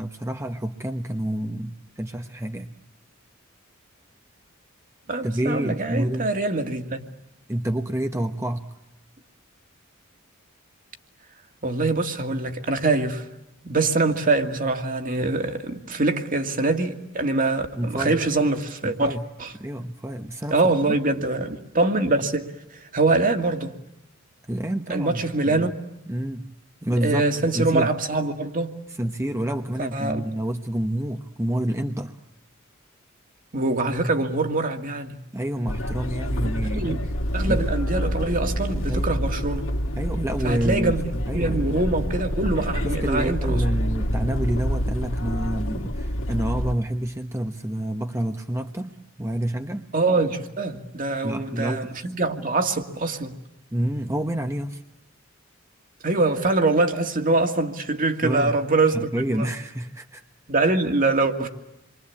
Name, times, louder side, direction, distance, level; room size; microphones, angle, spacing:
voice 1, 0.0-2.8 5.2-6.3 7.5-8.7 15.2-15.3 17.8-18.2 18.8-19.2 19.5-21.0 24.5-25.2 25.5-25.7 26.1-26.5 26.8-27.9 29.0-32.2 35.3-37.0 37.4-37.6 38.9-39.1 39.9-41.6 42.8-49.9 51.2-52.0 53.7-54.8 58.2-58.6 58.9-60.2, right 1 dB, 15° right, 1.1 m, -28 dB
voice 2, 5.1-7.0 11.6-13.3 13.6-19.5 20.5-23.8 24.9-25.7 27.0-28.7 29.8-30.2 33.5-35.2 36.8-37.0 37.3-39.7 40.4-41.1 41.3-43.6 49.9-53.3 56.0-59.0 59.3-59.5 60.5-61.5, right 2 dB, 45° right, 2.3 m, -24 dB
sound 1, 35.7-46.7, equal, 75° left, 2.3 m, -27 dB
29.0 x 24.0 x 8.6 m
head